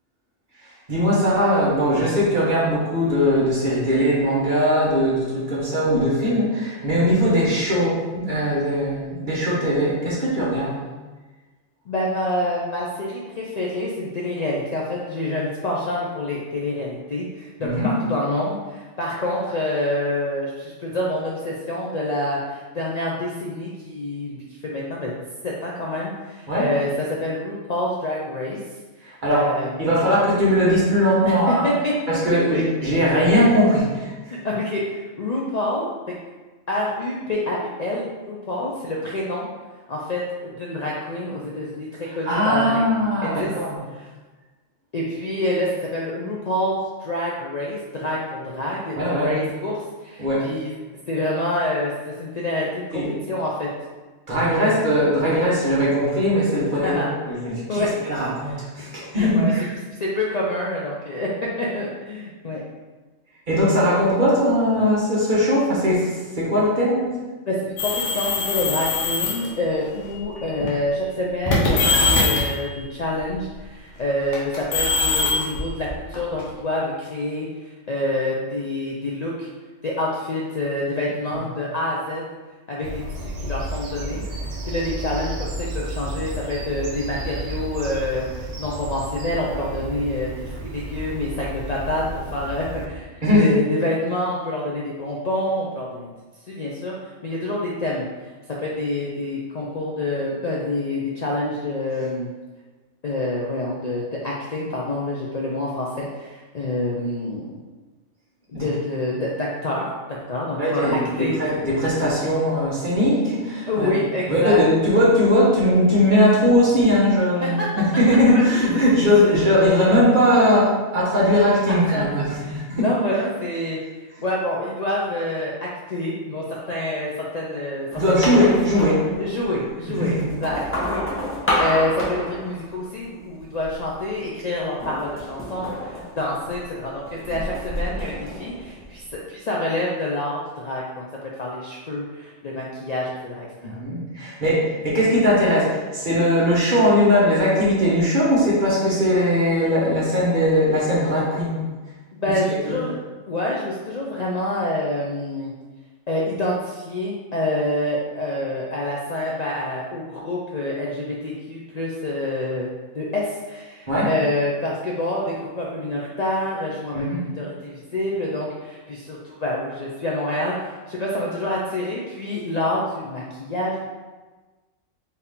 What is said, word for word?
Dis-moi Sarah, bon, je sais que tu regardes beaucoup de, de séries télé, de mangas, de, de trucs comme ça ou de films, mais au niveau des shows, euh, des shows T V, qu'est-ce que tu regardes? Ben, ma, ma série préférée, c'est une télé-réalité. En fait, j'ai j'ai un petit penchant pour les télé-réalités d'un peu partout Mhm. dans le monde. Par contre, euh, je je peux dire mon obsession de la dernière décennie qui, qui fait maintenant ben, dix-sept ans quand même, Ouais. euh, ça s'appelle RuPaul's Drag Race. Alors, Euh, il va falloir que tu me le dises plus lentement, hein, parce que j'ai rien compris. OK. RuPaul, fait R U P A U L, RuPaul, c'est le prénom, en fait, d'une drag queen aux États-Unis très connue dans les années Ah, quatre-vingt-dix. d'accord. Et puis, euh, là, ça s'appelle RuPaul's Drag Race, drag pour drag, Ouais, puis ouais. race course. Ouais. Puis, c'est vraiment, euh, c'est c'est une télé-réalité de Et compétition, en fait. Drag Race, euh, Drag Race, j'avais compris, mais c'est le prénom. Je me dis, Ouais, qu'est-ce qu'elle raconte? ouais, c'est c'est peu commun, donc, euh, ouais. Et donc, ça raconte quoi ton, euh, ce, ce show? Enfin, c'est c'est quoi le thème? Ben, c'est une compétition toujours de drag queen euh, où euh, chaque semaine, il y a des, des challenges. Euh, ça peut être au, au niveau de la couture, donc ils doivent créer euh, des, des looks, des outfits, euh, des vêtements de A à Z avec des tissus qui leur sont donnés. Puis là, les challenges comme ça, ils peuvent changer. Ça peut être euh, des matériaux euh, non conventionnels. On peut leur donner euh, des fruits, légumes, des sacs de patates pour faire euh, des, des vêtements. On peut leur donner des bonbons, on peut leur donner des tissus, bien sûr. Mais il y a toujours des thèmes. Ça peut être des, des concours de, euh, des, des challenges de, euh, voyons, de, de acting, pardon, là, j'ai pas le mot en français. Euh, de, de, de- d'acteurs, d'acteurs, donc il Ouais, faut des, des acter. pré- des prestations euh, scéniques. Euh, Oui, ouais, exact. euh, tu vois, tu vois, tu, me tu me mets un trou aussi, hein, je, je, je n'arriverai même pas à, à traduire acting quand même. Non, voilà, c'est. Ouais, bon, ils doivent euh, acter, bon, certains, certaines, euh, Ils certaines doivent jouer, scènes. jouer. Jouer, jouer, exact, oui. Euh, ça peut être une musique aussi, où ils doivent chanter, écrire leurs paroles de chansons, danser, et cetera. Donc, tu sais, à chaque semaine, il y a un défi, puis ça, puis ça relève de l'art du drag. Donc, ça peut être faire les cheveux, le maquillage, et cetera, et cetera. Mhm. Mais, mais qu'est-ce qui t'intéresse? C'est le, le show en lui-même, les activités du show, ou c'est parce que c'est la, la scène des- la scène drag queen? Ou Ben, j'ai c'est toujours, ouais, je me suis toujours vraiment euh, euh, identifiée euh, euh, à la scène, ben, à- au groupe euh, L G B T Q plus euh, de S. Ouais. Euh, parce que bon, des groupes un peu minoritaires, je suis moi-même une Mhm. minorité visible, donc, puis surtout, ben, oui, je suis à Montréal, je sais pas, ça m'a toujours attiré. Puis l'art du maquillage,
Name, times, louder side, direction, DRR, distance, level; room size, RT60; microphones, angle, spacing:
voice 1, 0.9-10.8 17.6-17.9 26.5-26.7 29.0-29.5 29.8-31.7 32.1-34.1 42.3-43.8 49.0-49.3 50.2-50.5 52.9-53.1 54.3-59.7 63.5-67.1 93.2-93.4 108.5-108.6 110.6-113.9 114.3-122.9 128.0-129.0 129.9-130.2 143.6-151.6 152.6-152.8 163.9-164.1 166.9-167.2, equal, 40° right, -7 dB, 1.2 m, -19 dB
voice 2, 11.9-28.6 29.3-29.9 31.3-31.9 32.3-32.6 34.4-35.9 36.7-39.5 39.9-42.8 43.2-43.5 43.9-44.1 44.9-50.7 51.1-51.9 52.2-53.0 53.3-53.7 56.8-57.1 57.4-57.9 59.1-59.5 60.0-61.3 61.6-62.6 67.5-77.5 77.9-79.5 79.8-82.2 82.7-83.0 83.4-84.2 84.6-96.1 96.5-98.1 98.6-102.3 103.0-107.5 108.5-111.3 113.7-114.6 117.4-117.7 118.3-118.4 119.3-119.5 121.8-122.1 122.4-123.8 124.2-127.9 128.3-128.5 129.2-131.0 131.6-141.1 141.4-143.5 152.1-152.9 153.3-155.5 156.1-173.8, left 1 dB, 80° left, -4 dB, 0.3 m, -27 dB
sound 1, 67.8-69.5 70.4-70.7 71.5-72.6 74.3-76.4, left 3 dB, 65° left, 1.1 m, -21 dB
Bird vocalization bird call bird song, 82.8-92.9, right 1 dB, 60° right, 0.5 m, -32 dB
sound 2, 127.9-129.5 130.0-133.0 133.4-134.0 134.8-136.7 137.1-139.1, left 1 dB, 15° left, 0.6 m, -29 dB
4.2 x 2.7 x 3.6 m, 1.3 s
omnidirectional pair, 1.4 m